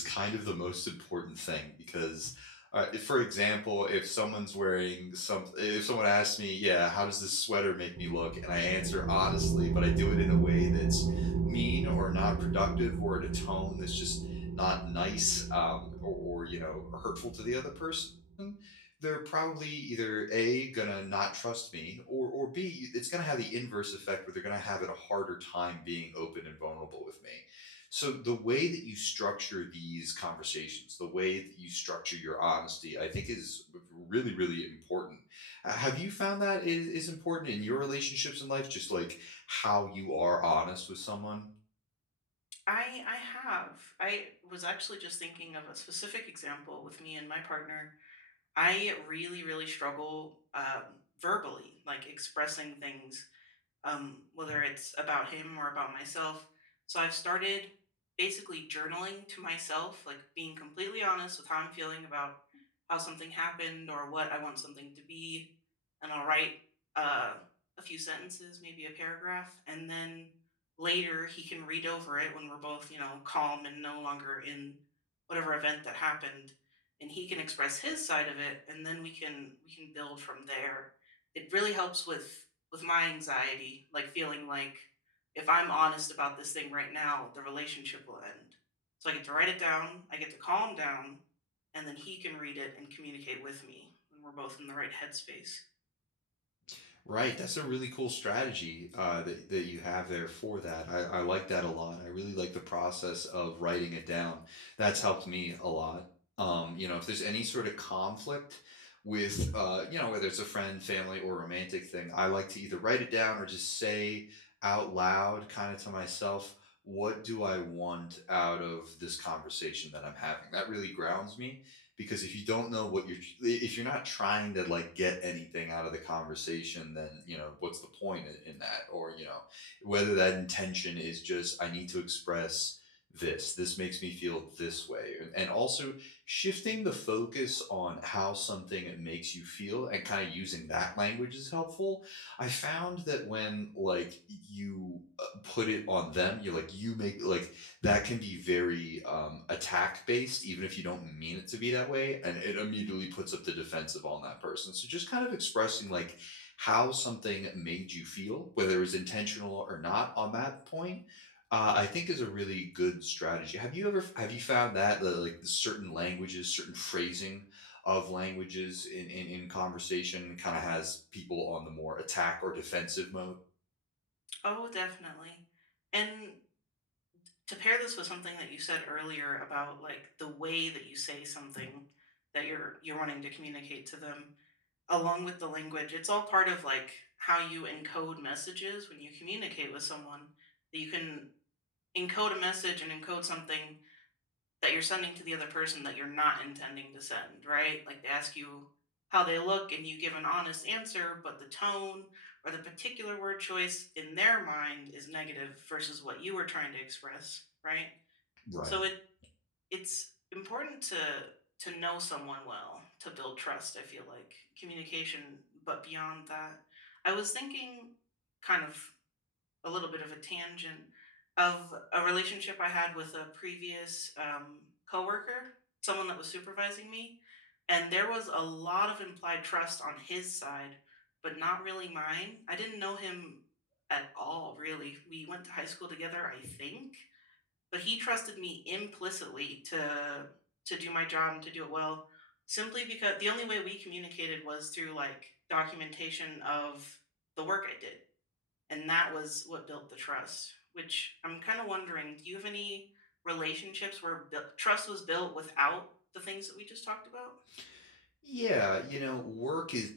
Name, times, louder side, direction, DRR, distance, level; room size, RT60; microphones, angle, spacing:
voice 1, 0.0-18.0 18.4-33.6 33.9-41.5 96.7-106.0 106.4-127.7 128.0-173.3 208.5-208.8 257.5-258.0 258.2-259.9, left 2 dB, 55° left, -1 dB, 1.4 m, -34 dB
sound 1, 8.0-18.0, right 5 dB, 45° right, 0.3 m, -33 dB
voice 2, 42.7-50.3 50.5-50.8 51.2-53.5 53.8-56.4 56.9-57.7 58.2-62.3 62.9-65.4 66.0-66.5 66.9-67.4 67.8-70.3 70.8-74.7 75.3-76.4 77.0-80.9 81.3-82.4 82.7-84.9 85.4-88.4 89.0-91.2 91.7-93.9 94.1-95.6 174.4-175.4 175.9-176.3 177.5-181.8 182.3-184.3 184.9-190.3 190.7-191.2 191.9-194.0 194.6-198.6 199.1-207.4 207.6-207.9 208.6-208.9 209.7-210.0 210.3-211.3 211.6-215.4 215.7-217.9 218.4-218.9 219.6-225.5 225.8-233.3 233.9-237.0 237.7-240.3 240.7-247.0 247.4-247.9 248.7-252.8 253.2-255.8 256.1-257.3, left 2 dB, 30° left, -1 dB, 3.6 m, -36 dB
6.8 x 5.7 x 5.6 m, 0.39 s
head